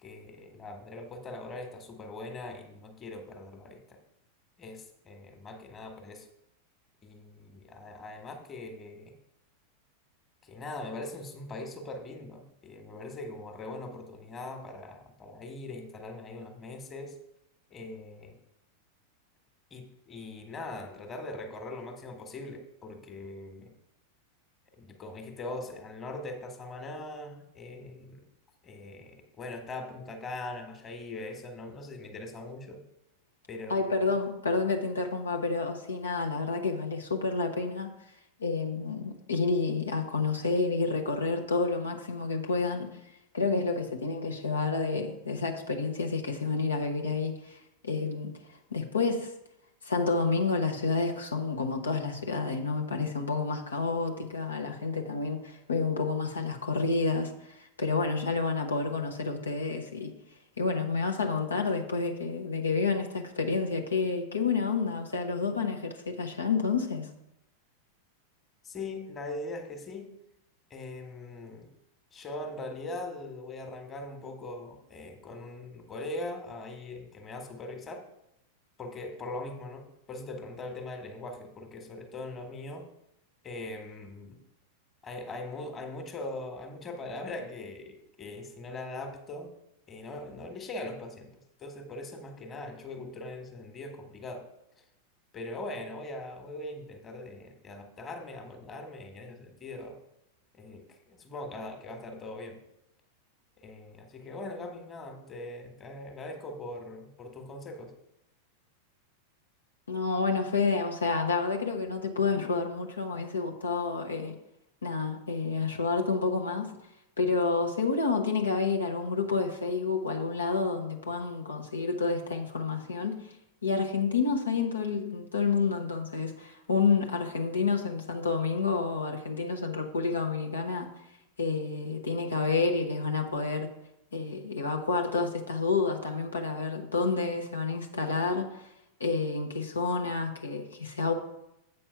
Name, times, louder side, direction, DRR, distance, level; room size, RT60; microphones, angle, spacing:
voice 1, 0.0-4.0 4.6-6.3 7.0-9.1 10.4-17.1 17.7-18.4 19.7-23.7 24.8-28.2 28.6-32.8 33.5-33.9 68.6-70.1 70.7-71.7 72.1-78.0 78.8-82.9 83.4-84.4 85.0-89.5 89.9-91.3 91.6-94.4 95.3-100.0 100.5-102.6 103.6-107.9, left 2 dB, 25° left, 4 dB, 1.5 m, -41 dB
voice 2, 33.7-37.9 38.4-43.0 43.3-49.4 49.8-60.1 60.6-67.1 109.9-114.4 114.8-116.7 117.2-123.4 123.6-130.9 131.4-133.7 134.1-138.7 139.0-141.1, left 4 dB, 75° left, 4 dB, 0.8 m, -29 dB
7.8 x 5.5 x 5.7 m, 0.86 s
figure-of-eight pair, 90°, 0 cm